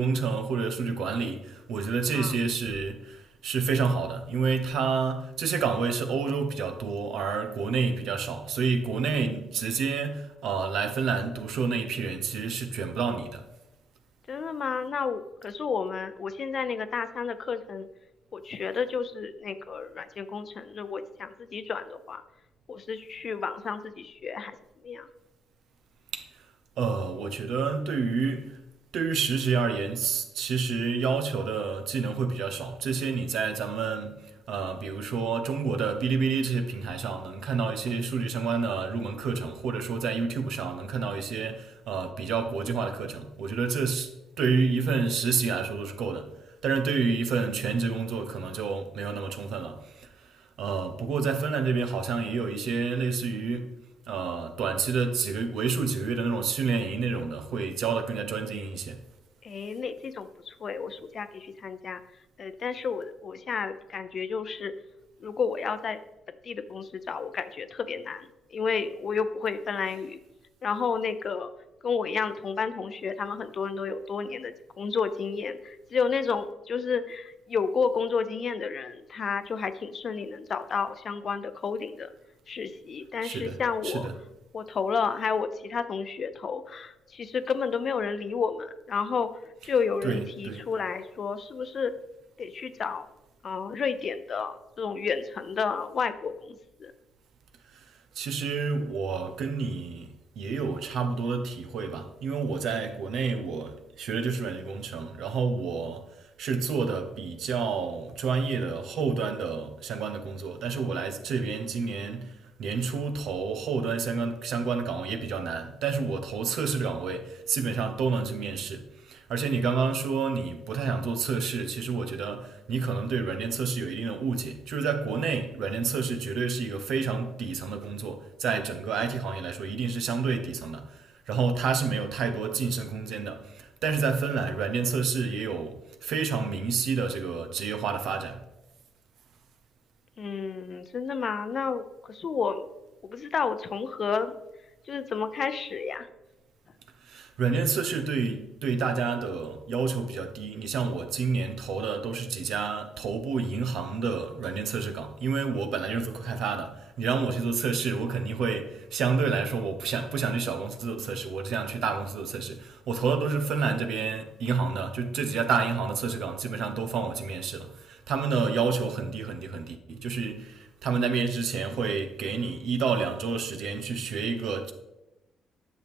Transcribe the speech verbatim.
工程或者数据管理，我觉得这些是、嗯、是非常好的，因为它这些岗位是欧洲比较多，而国内比较少，所以国内直接呃来芬兰读硕那一批人其实是卷不到你的。真的吗？那我可是我们我现在那个大三的课程，我学的就是那个软件工程，那我想自己转的话，我是去网上自己学还是怎么样？呃，我觉得对于对于实习而言，其实要求的技能会比较少。这些你在咱们呃，比如说中国的哔哩哔哩这些平台上能看到一些数据相关的入门课程，或者说在 YouTube 上能看到一些呃比较国际化的课程。我觉得这是对于一份实习来说都是够的，但是对于一份全职工作可能就没有那么充分了。呃，不过在芬兰这边好像也有一些类似于呃，短期的几个为数几个月的那种训练营那种的，会教的更加专精一些。哎，那这种不错哎，我暑假可以去参加。呃，但是我我现在感觉就是，如果我要在本地的公司找，我感觉特别难，因为我又不会芬兰语，然后那个跟我一样的同班同学，他们很多人都有多年的工作经验，只有那种就是有过工作经验的人，他就还挺顺利能找到相关的 coding 的实习，但是像我我投了，还有我其他同学投，其实根本都没有人理我们，然后就有人提出来说是不是得去找呃瑞典的这种远程的外国公司。其实我跟你也有差不多的体会吧，因为我在国内我学的就是软件工程，然后我是做的比较专业的后端的相关的工作，但是我来这边今年年初投后端相关相关的岗位也比较难，但是我投测试的岗位基本上都能去面试。而且你刚刚说你不太想做测试，其实我觉得你可能对软件测试有一定的误解，就是在国内软件测试绝对是一个非常底层的工作，在整个 I T 行业来说一定是相对底层的，然后它是没有太多晋升空间的。但是在芬兰软件测试也有非常明晰的这个职业化的发展。嗯，真的吗？那可是我我不知道我从何就是怎么开始呀？软件测试对对大家的要求比较低，你像我今年投的都是几家头部银行的软件测试岗，因为我本来就是做开发的，你让我去做测试，我肯定会相对来说我不想不想去小公司做测试，我只想去大公司做测试。我投的都是芬兰这边银行的，就这几家大银行的测试岗基本上都放我去面试了，他们的要求很低很低很低，就是他们在面试之前会给你一到两周的时间去学一个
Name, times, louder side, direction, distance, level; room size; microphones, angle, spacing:
voice 1, 0.0-13.4 26.1-26.3 26.8-28.6 28.9-44.1 44.4-46.3 46.6-53.7 54.1-59.0 83.2-83.6 83.8-84.1 90.0-90.6 97.7-138.5 147.0-174.7, right 5 dB, 75° right, 0.8 m, -29 dB
voice 2, 14.3-17.9 18.3-22.2 22.7-24.6 24.8-25.1 59.4-62.0 62.4-64.7 65.2-66.0 66.4-70.2 70.6-71.5 71.8-82.1 82.5-84.1 84.5-89.3 89.6-91.9 92.4-93.1 93.4-96.9 140.2-142.7 143.1-144.3 144.9-146.1, left 5 dB, 50° left, 0.5 m, -31 dB
9.3 x 6.2 x 3.5 m
cardioid pair, 90°, 0 cm